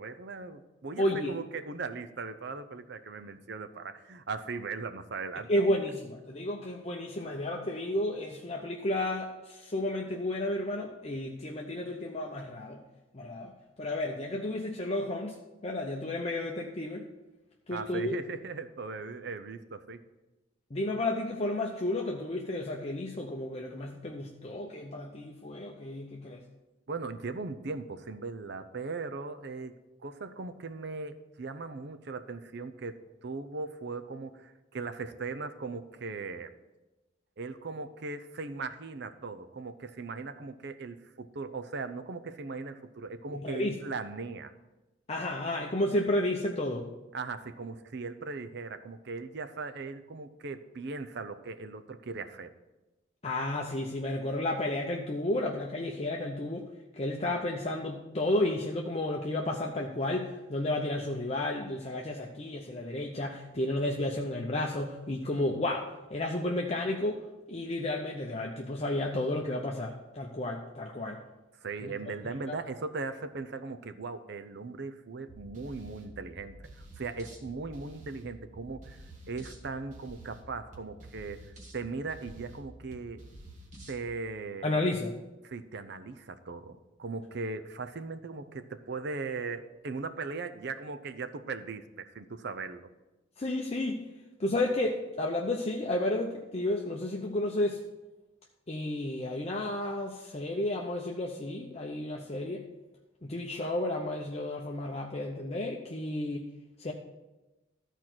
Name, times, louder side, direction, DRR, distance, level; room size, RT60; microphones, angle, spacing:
voice 1, 0.0-5.6 17.7-20.0 26.9-29.7 30.0-36.5 37.4-44.5 47.1-52.5 71.6-79.0 79.3-81.5 81.7-83.2 83.9-84.7 85.4-92.9, right 4 dB, 60° right, 10 dB, 0.7 m, -39 dB
voice 2, 1.0-1.3 5.5-12.8 13.1-13.5 13.8-15.4 15.6-17.0 17.7-18.1 20.7-26.4 43.3-43.8 45.1-46.9 53.2-56.6 57.0-67.2 67.5-71.2 71.8-71.9 72.5-72.6 84.6-85.1 93.4-94.0 94.4-97.8 98.7-102.6 103.2-106.5 106.8-106.9, left 1 dB, 35° left, 0 dB, 0.7 m, -32 dB
sound 1, 75.3-84.0, right 1 dB, 40° right, 1.7 m, -50 dB
13.5 x 4.5 x 6.1 m, 1.1 s
head